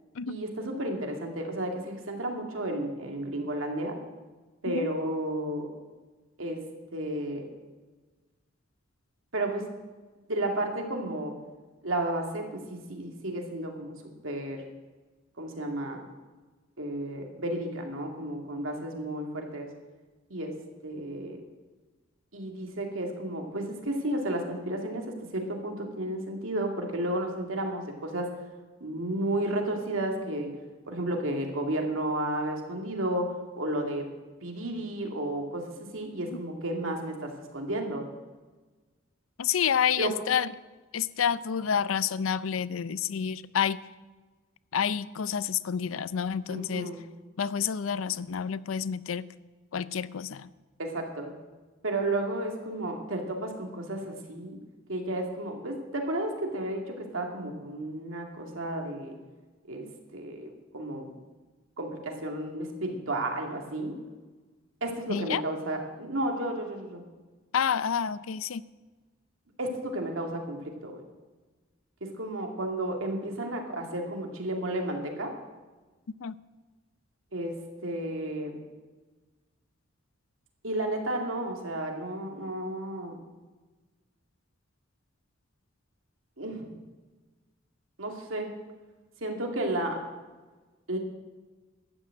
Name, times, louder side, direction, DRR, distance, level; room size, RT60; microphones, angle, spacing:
voice 1, 0.3-3.9 4.6-5.7 6.4-6.6 6.9-7.5 9.3-9.7 10.3-11.3 11.8-14.0 14.2-14.6 15.4-16.0 16.8-19.7 20.3-20.5 20.8-21.4 22.3-28.3 28.8-30.5 30.9-34.1 34.4-38.0 40.0-40.1 46.5-47.0 50.8-51.3 51.8-54.6 54.9-59.1 59.7-59.8 60.1-61.1 61.8-63.9 64.8-67.0 69.6-71.0 72.0-75.3 77.3-77.5 77.8-78.6 80.6-83.2 86.4-86.7 88.0-88.5 89.2-90.0 90.9-91.0, right 1 dB, 80° right, 2 dB, 2.4 m, -32 dB
voice 2, 39.4-40.5 40.9-43.8 44.7-46.9 47.4-49.3 49.7-50.5 65.1-65.4 67.5-68.6 76.2-76.4, left 7 dB, 85° left, 17 dB, 0.5 m, -29 dB
12.5 x 9.1 x 7.7 m, 1.3 s
head